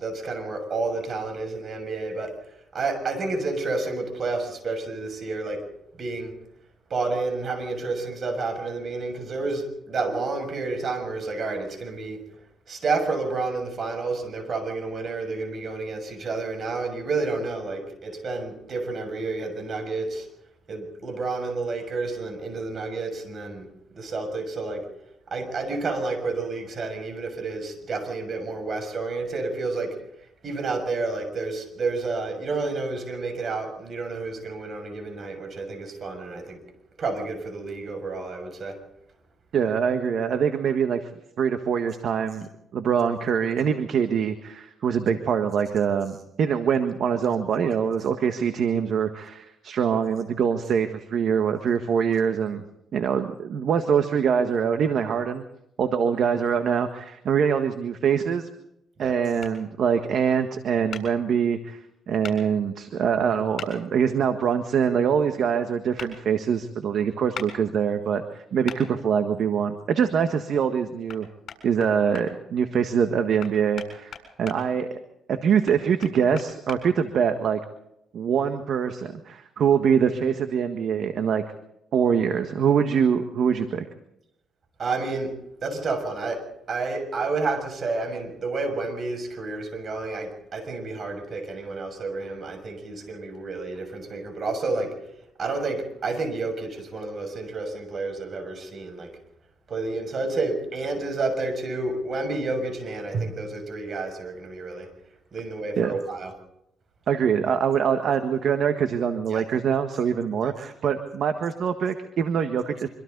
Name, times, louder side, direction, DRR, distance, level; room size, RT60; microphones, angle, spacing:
voice 1, 0.0-2.3 2.7-5.6 6.0-6.3 6.9-12.2 12.7-20.3 20.7-23.6 23.9-24.8 25.3-29.9 30.4-36.6 37.0-38.7 59.0-59.1 84.8-85.3 85.6-86.4 86.7-94.9 95.4-99.1 99.7-104.9 105.3-106.3 109.3-109.4, right 3 dB, 50° right, 6 dB, 6.7 m, -30 dB
voice 2, 39.5-41.1 41.4-52.6 52.9-55.4 55.8-58.5 59.0-61.8 62.1-71.3 71.6-75.0 75.3-77.6 78.1-81.4 81.9-83.8 105.8-105.9 107.1-112.9, right 7 dB, 65° right, 7 dB, 1.6 m, -24 dB
sound 1, 59.4-59.5 60.9-61.0 62.2-62.4 63.6-63.7 66.0-66.1 67.3-67.5 68.7-68.8 71.1-71.2 71.5-72.3 73.4-74.6 75.7-76.8, left 8 dB, 60° left, 7.6 m, -37 dB
25.5 x 25.0 x 4.1 m, 0.80 s
cardioid pair, 90°, 0 cm